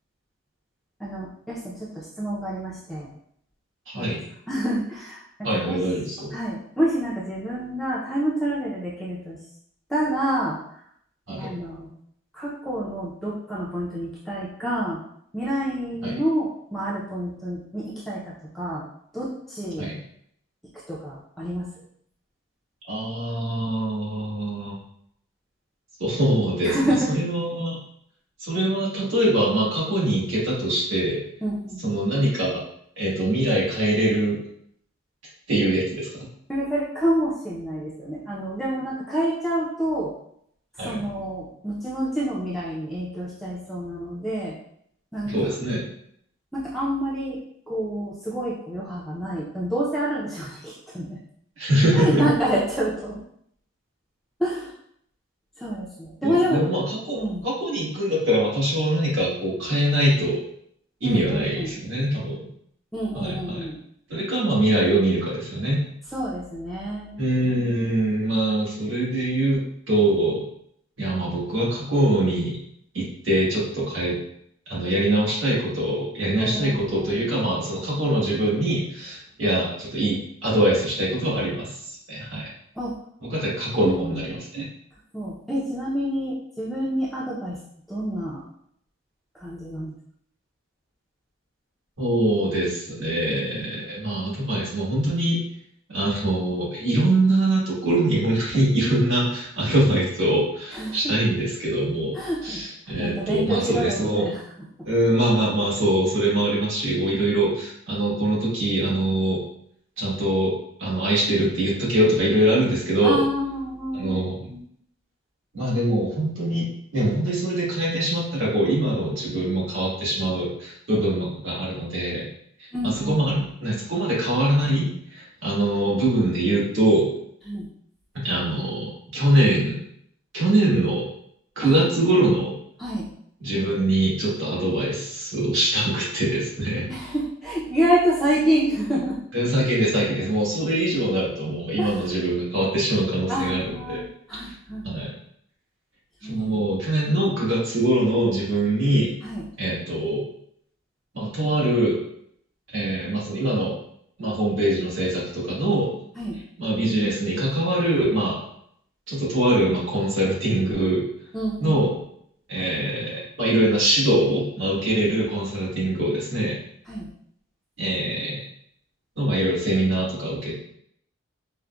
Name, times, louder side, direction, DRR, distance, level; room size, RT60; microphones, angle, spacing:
voice 1, 1.0-3.1 4.0-4.1 4.5-5.2 5.5-5.8 6.3-9.4 9.9-10.6 11.4-11.9 12.3-15.0 15.3-18.9 19.1-19.9 20.9-21.7 26.6-27.2 31.4-31.8 36.5-40.1 40.8-44.5 45.1-45.5 46.5-47.4 47.7-51.2 51.9-53.2 54.4-54.7 55.6-56.6 57.1-57.4 61.0-61.7 62.9-63.8 66.1-67.2 76.4-77.3 82.8-82.9 83.7-84.3 85.1-87.6 87.9-88.4 89.3-89.9 100.7-101.1 102.1-104.4 113.0-114.2 114.5-114.6 122.7-123.5 127.5-127.7 131.6-131.8 132.8-133.1 136.9-139.2 141.8-142.1 143.3-144.9 146.2-146.7 149.2-149.4 156.2-156.4 161.3-162.0 166.9-167.1, right 1 dB, ahead, -7 dB, 0.4 m, -27 dB
voice 2, 3.9-4.2 5.4-6.3 11.3-11.5 16.0-16.2 19.8-20.0 22.9-24.8 26.0-27.8 28.4-31.2 31.8-32.6 33.0-34.4 35.5-36.3 40.8-41.0 45.2-45.8 51.6-52.3 56.2-60.4 61.0-62.5 63.1-63.6 64.1-65.8 67.2-70.4 71.0-72.6 72.9-74.2 74.7-81.8 82.1-82.4 83.2-84.7 92.0-95.4 95.9-102.1 102.4-104.3 104.8-109.4 110.0-110.5 110.8-113.2 113.9-114.5 115.5-122.3 122.6-127.1 128.1-129.8 130.3-131.1 131.6-132.5 133.4-136.9 139.3-144.0 144.3-144.4 144.8-145.2 146.2-149.1 149.6-150.2 151.1-152.0 152.7-153.7 154.2-155.9 156.6-158.4 159.1-161.0 161.6-161.9 162.5-166.6 167.8-168.4 169.2-170.6, right 1 dB, 65° right, -6 dB, 1.4 m, -23 dB
4.9 x 2.1 x 2.2 m, 0.68 s
head